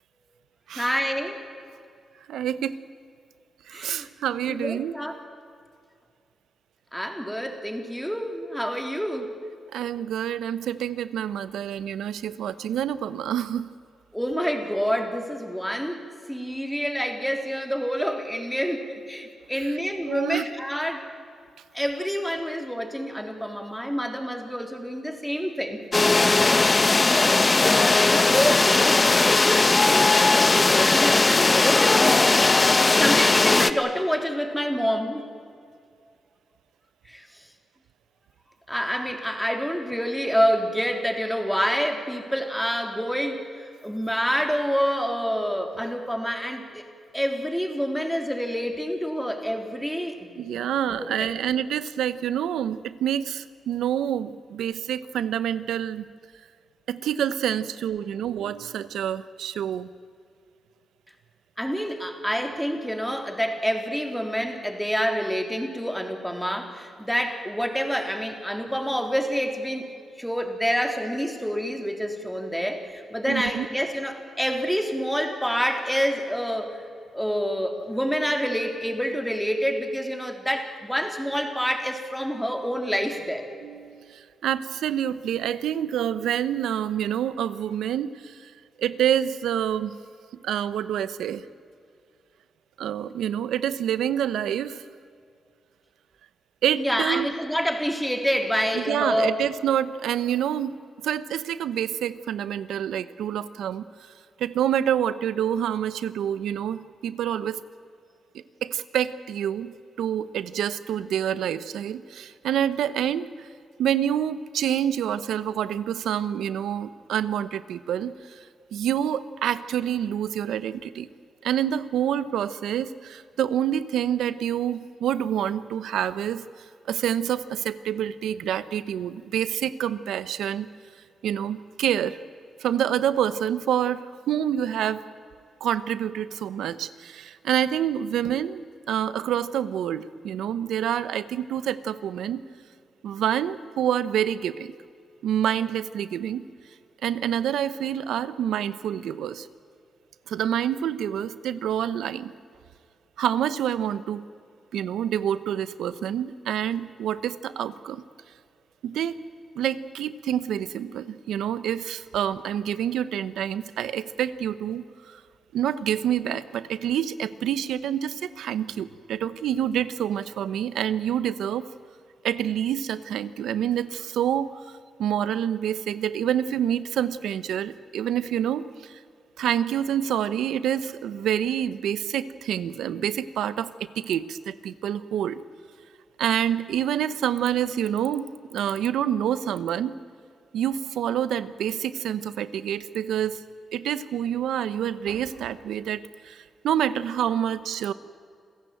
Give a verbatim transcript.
Hi, Hi, how are you what's doing? up? I'm good, thank you. How are you? I'm good. I'm sitting with my mother, and you know, she's watching Anupama. Oh my God, this is one serial. I guess you know the whole of Indian Indian women are everyone who is watching Anupama. My mother must be also doing the same thing. Sometimes even my daughter watches with my mom. I, I mean, I, I don't really uh, get that, you know, why people are going mad over uh, Anupama, and every woman is relating to her. Every Yeah, I, woman. and it is like, you know, it makes no basic fundamental ethical sense to, you know, watch such a show. I mean, I I think, you know, that every woman uh, they are relating to Anupama. That whatever, I mean, Anupama, obviously, it's been shown, there are so many stories which is shown there. But then I guess, you know, every small part is, uh, uh, women are relate, able to relate it because, you know, that one small part is from her own life there. Absolutely. I think uh, when, um, you know, a woman, it is, uh, uh, what do I say? Uh, you know, it is living a life. It Yeah, and which uh, is not appreciated by Yeah, her. it is not, and you know, so it's it's like a basic fundamental like rule of thumb that no matter what you do, how much you do, you know, people always expect you to adjust to their lifestyle, and at the end, when you change yourself according to some, you know, unwanted people, you actually lose your identity. And in the whole process, the only thing that you would want to have is a sense of acceptability, gratitude, basic compassion, you know, care from the other person for whom you have contributed so much. And I think women uh, across the world, you know, there are, I think, two sets of women. One who are very giving, mindlessly giving, and another I feel are mindful givers. So the mindful givers, they draw a line. How much do I want to, you know, devote to this person, and what is the outcome? They like keep things very simple. You know, if um, I'm giving you ten times, I expect you to not give me back, but at least appreciate and just say thank you. That okay, you did so much for me, and you deserve at least a thank you. I mean, it's so moral and basic that even if you meet some stranger, even if you know thank yous and sorry, it is very basic things, a basic part of etiquettes that people hold. And even if someone is, you know, uh, you don't know someone, you follow that basic sense of etiquettes because it is who you are. You are raised that way that no matter how much. Uh,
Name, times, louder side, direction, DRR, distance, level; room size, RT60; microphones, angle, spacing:
voice 1, 0.7-1.4 3.7-4.1 4.5-5.2 6.9-9.3 14.1-21.1 21.7-25.8 27.6-32.4 33.0-35.3 37.1-37.4 38.7-46.8 47.1-50.3 50.9-51.3 61.6-69.9 70.2-76.7 77.1-83.4 96.8-99.4, equal, ahead, 4 dB, 3.6 m, -27 dB
voice 2, 2.3-2.7 3.7-4.9 9.7-13.7 20.1-20.5 50.4-56.1 56.9-59.9 73.3-73.7 83.6-88.5 88.8-90.0 90.3-91.4 92.8-94.8 96.6-97.3 98.7-100.7 101.0-103.8 104.4-107.6 108.3-109.7 110.0-113.5 113.8-118.1 118.7-121.1 121.4-126.4 126.9-130.7 131.2-132.2 132.6-135.0 135.6-142.4 143.0-144.7 145.2-146.4 147.0-149.5 150.3-152.3 153.2-154.2 154.7-158.0 158.8-159.2 159.6-165.2 165.5-171.6 172.2-174.5 175.0-179.0 179.4-185.4 186.2-189.9 190.5-193.4 193.7-197.9, right 10 dB, 90° right, 15 dB, 0.8 m, -27 dB
sound 1, 25.9-33.7, left 3 dB, 30° left, 1.0 m, -18 dB
27.5 x 15.5 x 9.1 m, 2.3 s
cardioid pair, 70°, 0 cm